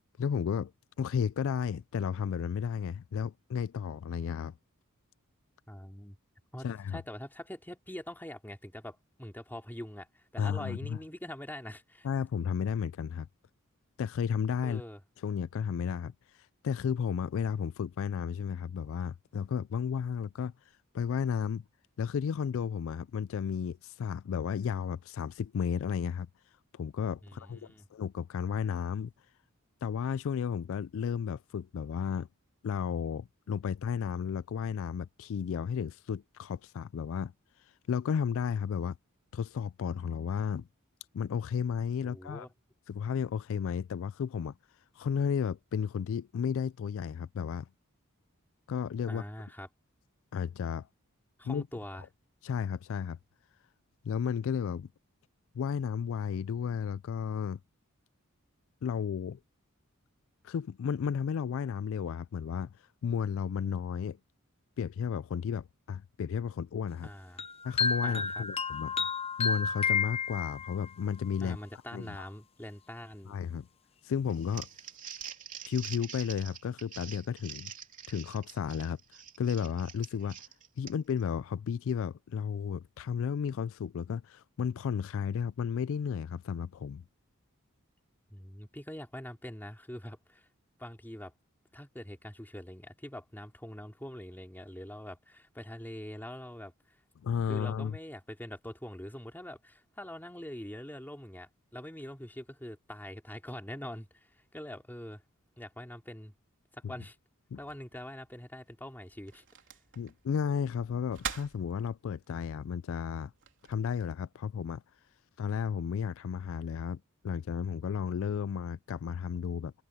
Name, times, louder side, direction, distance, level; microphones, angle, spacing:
voice 1, 0.2-0.7 1.0-4.5 6.6-7.0 10.4-11.0 12.0-13.3 14.0-14.8 15.2-20.5 20.9-21.6 22.0-26.3 26.7-29.1 29.8-32.3 32.6-37.3 37.6-39.0 39.3-40.7 41.1-42.5 42.9-44.6 44.9-47.7 48.7-49.2 50.3-50.9 51.4-51.7 52.4-53.2 54.0-54.9 55.5-57.6 58.8-59.4 60.4-64.2 64.8-67.1 67.6-68.9 69.4-71.6 71.9-72.3 73.3-73.7 74.0-74.7 75.7-77.7 78.1-80.4 80.8-87.0 97.2-98.0 106.8-106.9 107.5-107.6 110.0-113.3 113.7-114.8 115.4-119.7, left 7 dB, 65° left, 0.3 m, -33 dB
voice 2, 5.7-6.2 6.5-12.1 14.6-15.0 27.2-27.9 42.0-42.5 49.1-49.7 51.4-52.0 67.0-67.5 68.0-68.4 71.4-73.3 88.3-90.5 90.8-91.3 91.7-96.7 97.4-105.2 105.6-106.3 106.7-107.2 107.6-109.4, left 1 dB, 10° left, 3.0 m, -44 dB
sound 1, 67.4-70.9, left 5 dB, 30° left, 0.7 m, -31 dB
Crumpling crinkling, 74.3-81.2, right 8 dB, 40° right, 3.2 m, -45 dB
sunflower seeds bag thrown, 107.7-113.7, right 7 dB, 60° right, 3.6 m, -46 dB
head